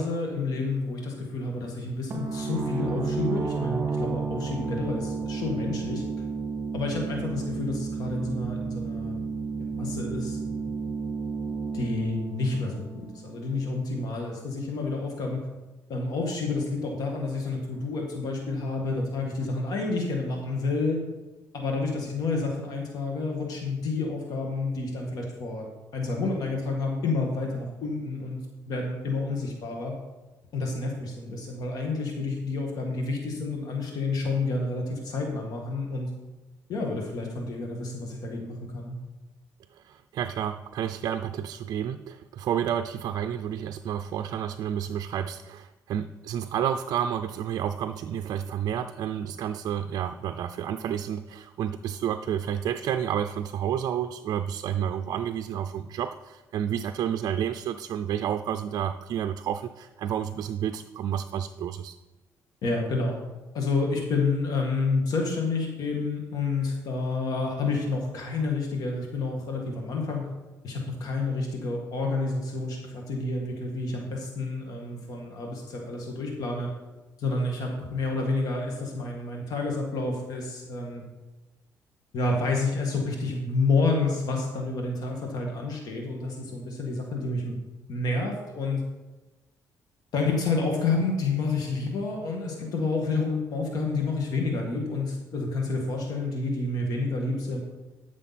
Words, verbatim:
im Leben, wo ich das Gefühl habe, dass ich 'n bisschen zu viel aufschiebe. Ich meine, ich glaube, Aufschieben generell ist ist schon menschlich. Aber ich habe einfach das Gefühl, dass es grade in so 'ner in so 'ner Masse ist, die nicht mehr so gut ist, also die nicht optimal ist, dass ich immer wieder Aufgaben, ähm, aufschiebe. Das liegt auch daran, dass ich so 'ne To-do-App zum Beispiel habe. Da trage ich die Sachen ein, die ich gerne machen will, aber dadurch, dass ich neue Sachen eintrage, rutschen die Aufgaben, die ich dann vielleicht vor ein, zwei Monaten eingetragen habe, immer weiter nach unten und werden immer unsichtbarer. Und das nervt mich so 'n bisschen, weil eigentlich würde ich die Aufgaben, die wichtig sind und anstehen, schon gerne relativ zeitnah machen und ja, würde vielleicht von dir gerne wissen, was ich dagegen machen kann. Ja klar, kann ich dir gerne 'n paar Tipps zu geben. Bevor wir da aber tiefer reingehen, würde ich erst mal vorschlagen, dass du mir 'n bisschen beschreibst, ähm, sind's alle Aufgaben oder gibt's irgendwelche Aufgabentypen, die vielleicht vermehrt, ähm, das Ganze, ja, oder dafür anfällig sind? Und bist du aktuell vielleicht selbstständig, arbeitest von zu Hause aus oder bist du, sage ich mal, irgendwo angewiesen auf 'n Job? Ähm, wie ist aktuell 'n bisschen deine Lebenssituation? Welche Aufgaben sind da primär betroffen? Einfach um so 'n bisschen 'n Bild zu bekommen, was quasi los ist. Ja, genau. Also, ich bin, ähm, selbstständig eben und da habe ich noch keine richtige ich bin noch relativ am Anfang. Ich habe noch keine richtige Organisationsstrategie entwickelt, wie ich am besten, ähm, von A bis Z alles so durchplane, sondern ich habe mehr oder weniger ist das mein mein Tagesablauf ist, ähm ja, weiß ich erst so richtig morgens, was dann über den Tag verteilt ansteht und das ist so 'n bisschen die Sache, die mich nervt und dann gibt's halt Aufgaben, die mache ich lieber und es gibt aber auch wiederum Aufgaben, die mache ich weniger lieb und also, kannst du dir vorstellen, die, die mir weniger lieb sind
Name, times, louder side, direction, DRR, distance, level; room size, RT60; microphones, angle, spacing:
voice 1, 0.0-6.0 6.7-9.2 9.7-10.4 11.7-15.4 15.9-21.0 21.5-25.7 25.9-28.4 28.7-30.0 30.5-36.1 36.7-38.9 62.6-63.2 63.5-70.2 70.6-76.7 77.2-81.0 82.1-87.6 87.9-88.8 90.1-97.6, left 3 dB, 65° left, 1 dB, 1.9 m, -29 dB
sound 1, 2.1-13.6, right 4 dB, 40° right, 1.5 m, -32 dB
voice 2, 39.8-61.9, right 9 dB, 65° right, 7 dB, 0.4 m, -30 dB
12.5 x 6.1 x 4.2 m, 1.1 s
cardioid pair, 115°, 7 cm